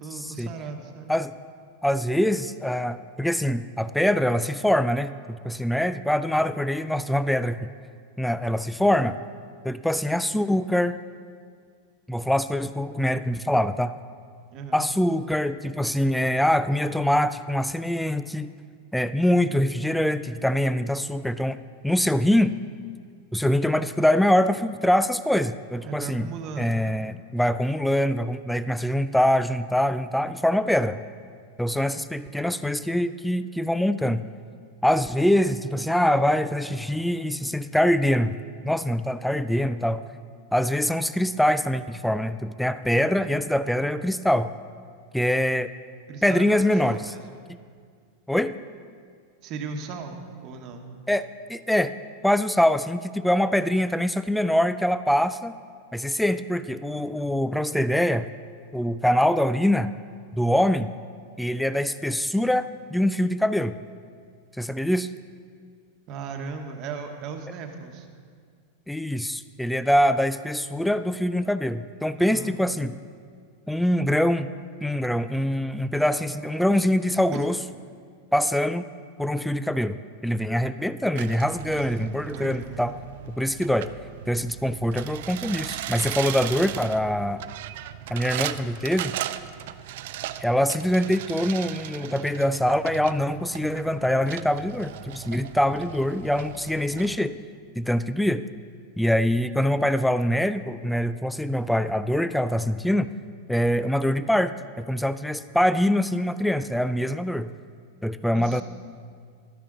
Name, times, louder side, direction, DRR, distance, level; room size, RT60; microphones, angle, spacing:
voice 1, 0.0-1.1 6.1-6.5 14.5-14.9 25.8-26.8 46.1-47.4 49.4-50.8 66.1-68.1 72.2-72.6 77.3-77.5 81.7-82.9 108.3-108.6, right 5 dB, 45° right, 4 dB, 1.2 m, -37 dB
voice 2, 1.8-7.7 8.2-9.2 9.6-11.0 12.1-13.9 14.7-18.5 18.9-21.6 21.8-22.5 23.3-26.3 26.6-31.0 31.6-34.2 34.8-38.3 38.6-40.0 40.5-44.5 45.1-45.7 46.2-47.0 47.5-47.6 48.3-48.6 51.1-51.9 52.2-55.6 55.9-58.3 58.7-59.9 60.3-60.9 61.4-63.8 64.6-65.1 68.9-72.9 73.7-74.5 74.8-77.6 78.3-78.8 79.2-80.0 80.2-82.9 83.3-83.9 84.3-87.4 88.1-89.1 90.4-97.4 97.8-98.4 99.0-103.1 103.5-107.5 108.0-108.6, left 1 dB, ahead, 13 dB, 0.3 m, -24 dB
sound 1, 81.2-97.2, right 13 dB, 70° right, 0.4 m, -37 dB
12.5 x 10.0 x 3.8 m, 2.1 s
hypercardioid pair, 120°, 0 cm